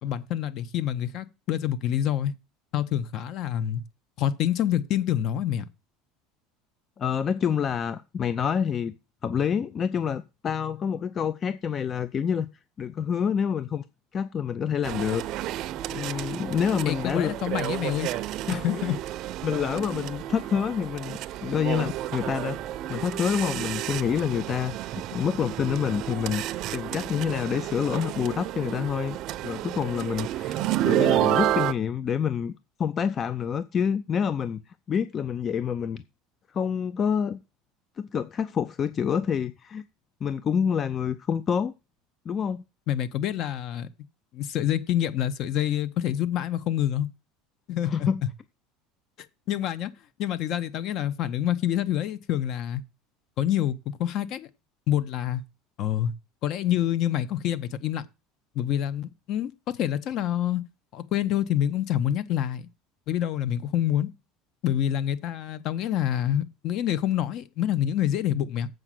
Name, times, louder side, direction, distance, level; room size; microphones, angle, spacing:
voice 1, 0.0-2.3 2.7-3.8 4.2-5.7 16.9-18.1 18.5-19.0 42.9-43.9 44.3-47.1 47.7-47.9 49.5-49.9 50.2-52.8 53.4-54.5 54.9-55.4 55.8-56.1 56.4-58.0 58.5-60.6 60.9-62.7 63.1-64.1 64.6-68.7, left 11 dB, 50° left, 0.9 m, -27 dB
voice 2, 7.0-8.9 9.2-12.5 12.8-13.8 14.1-15.2 15.9-17.4 18.5-18.9 19.4-26.4 26.7-29.2 29.4-32.5 32.8-34.6 34.9-36.0 36.5-37.4 38.0-39.8 40.2-41.7 42.3-42.6 47.8-48.2, left 7 dB, 30° left, 0.4 m, -27 dB
sound 1, 14.8-31.7, right 13 dB, 50° right, 0.6 m, -30 dB
7.9 x 5.1 x 7.5 m
cardioid pair, 145°, 0 cm